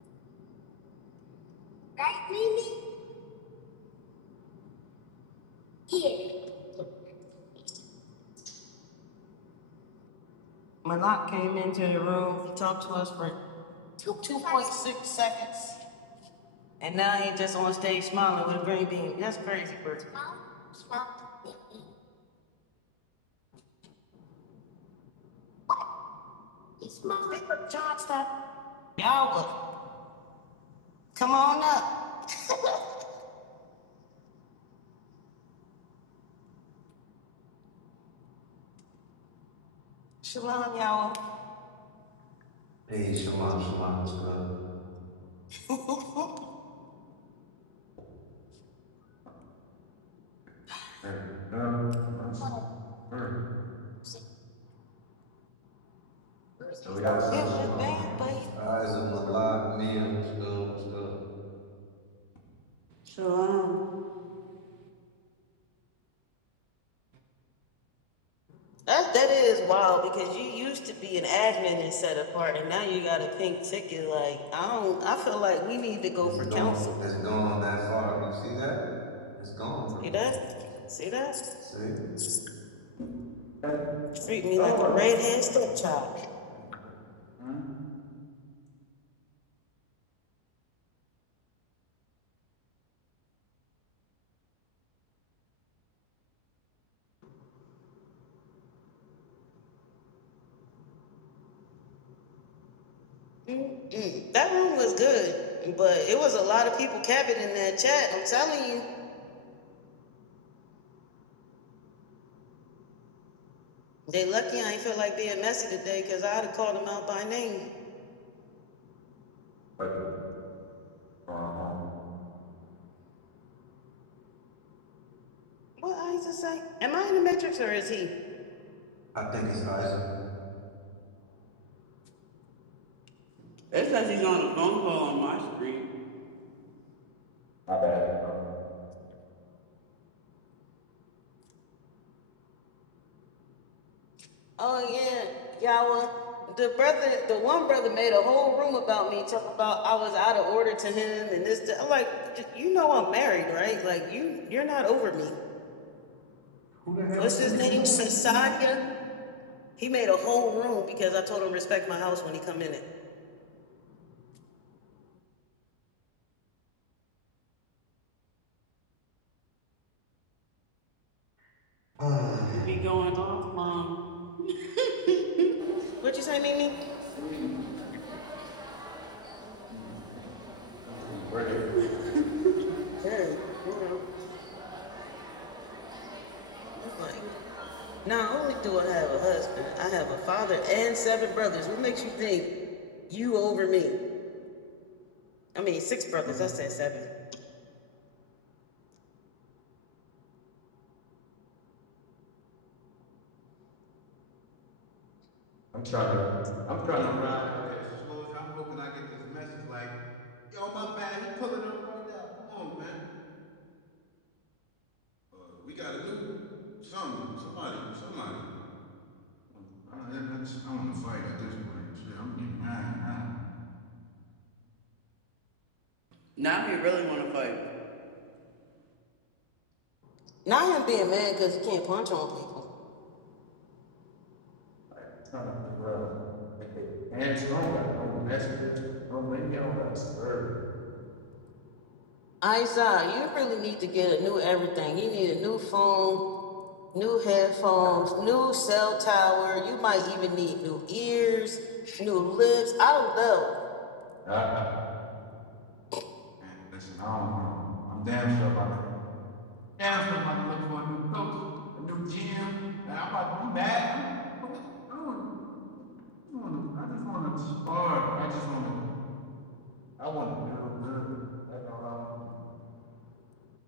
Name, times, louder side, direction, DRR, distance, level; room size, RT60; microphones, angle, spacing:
voice 1, 2.0-2.8 5.9-6.3 6.8-6.9 7.7-7.8 10.8-13.3 14.0-15.8 16.8-20.4 20.7-21.1 21.4-21.8 25.7-25.8 26.8-28.3 29.0-29.5 31.2-31.8 32.3-32.8 40.2-41.2 45.5-46.3 50.7-51.0 52.4-52.6 54.0-54.2 56.6-56.8 57.3-58.5 68.9-76.8 80.1-80.4 80.9-81.4 82.2-82.4 84.3-86.3 103.5-105.3 105.6-108.8 114.1-117.7 125.8-128.1 144.6-145.3 145.6-146.1 146.6-152.1 152.3-155.4 157.1-158.9 159.8-162.8 176.0-176.7 178.1-178.2 183.0-184.0 186.8-187.2 188.0-192.4 193.1-194.0 195.5-197.1 230.5-232.7 242.4-246.2 246.9-251.6 251.8-253.5 255.9-256.0, left 7 dB, 75° left, 8 dB, 1.2 m, -27 dB
voice 2, 42.9-44.4 57.0-57.7 58.6-61.2 76.2-78.8 79.4-80.2 81.6-82.0 129.1-130.0 156.8-158.5 172.0-172.9, equal, 25° right, -4 dB, 2.5 m, -30 dB
voice 3, 52.1-52.4 53.1-53.3 56.8-58.2 58.8-58.9 83.0-83.1 83.6-83.8 84.6-85.0 85.5-85.6 86.5-86.7 87.4-87.6 119.8-119.9 121.3-121.8 137.7-138.5 177.2-177.5 179.7-180.2 180.9-181.6 196.3-196.4 205.7-206.3 206.7-209.9 210.5-213.0 215.3-216.4 216.8-218.5 219.5-223.2 235.0-236.1 236.6-240.5 254.3-254.7 256.4-257.6 257.9-258.8 259.8-261.4 261.8-262.5 262.8-264.1 264.4-264.6 264.9-265.3 265.8-265.9 266.3-268.8 270.0-271.1 271.5-272.4, left 1 dB, 50° left, -4 dB, 2.9 m, -32 dB
voice 4, 63.1-63.8 133.4-135.8 172.5-174.0 174.4-175.6 181.7-182.8 226.4-227.6, right 4 dB, 65° right, 4 dB, 1.5 m, -28 dB
sound 1, 175.6-192.3, equal, 5° right, 0.5 m, -43 dB
17.0 x 7.3 x 6.5 m, 2.3 s
omnidirectional pair, 1.7 m